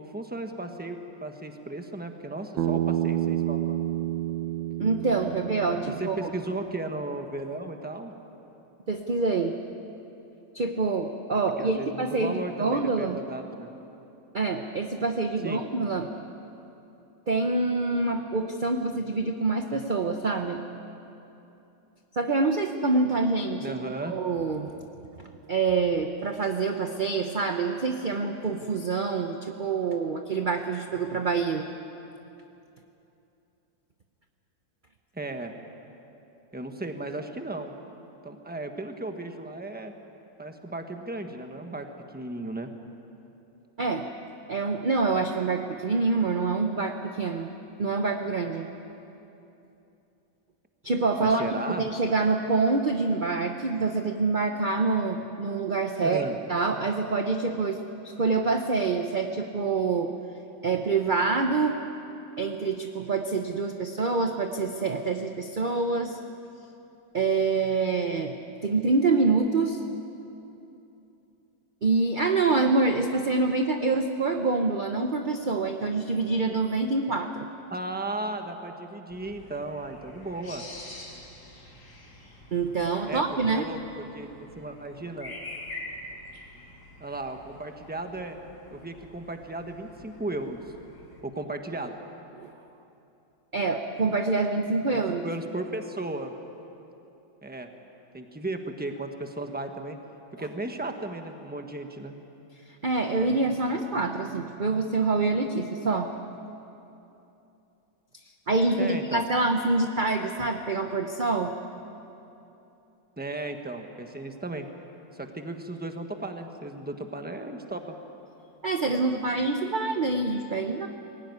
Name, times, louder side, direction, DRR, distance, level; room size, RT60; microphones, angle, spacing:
voice 1, 0.0-4.0 5.8-8.1 11.6-13.7 15.4-15.7 23.6-24.1 35.1-35.5 36.5-37.7 38.2-39.9 40.4-41.9 42.1-42.7 51.2-51.8 56.0-56.4 77.7-80.6 83.1-84.3 84.6-85.3 87.0-88.4 88.7-90.6 91.2-92.0 94.9-96.3 97.4-97.7 98.1-100.0 100.3-102.1 108.8-109.2 113.2-114.7 115.2-118.0, right 2 dB, 5° right, 5 dB, 1.0 m, -35 dB
Bass guitar, 2.6-6.8, right 12 dB, 80° right, 1.6 m, -29 dB
voice 2, 4.8-6.3 8.9-9.6 10.5-13.2 14.3-16.1 17.3-20.6 22.2-23.6 24.1-24.7 25.5-31.7 43.8-44.1 44.5-47.5 47.8-48.7 50.8-60.1 60.6-61.8 62.4-66.2 67.1-68.3 68.6-69.8 71.8-77.5 82.5-83.7 92.4-92.5 93.5-95.2 100.4-100.5 102.8-106.1 108.5-111.5 118.6-120.9, right 3 dB, 45° right, 5 dB, 0.6 m, -26 dB
sound 1, 79.1-91.2, left 2 dB, 55° left, 3.5 m, -46 dB
21.0 x 17.5 x 9.7 m, 2.9 s
omnidirectional pair, 2.1 m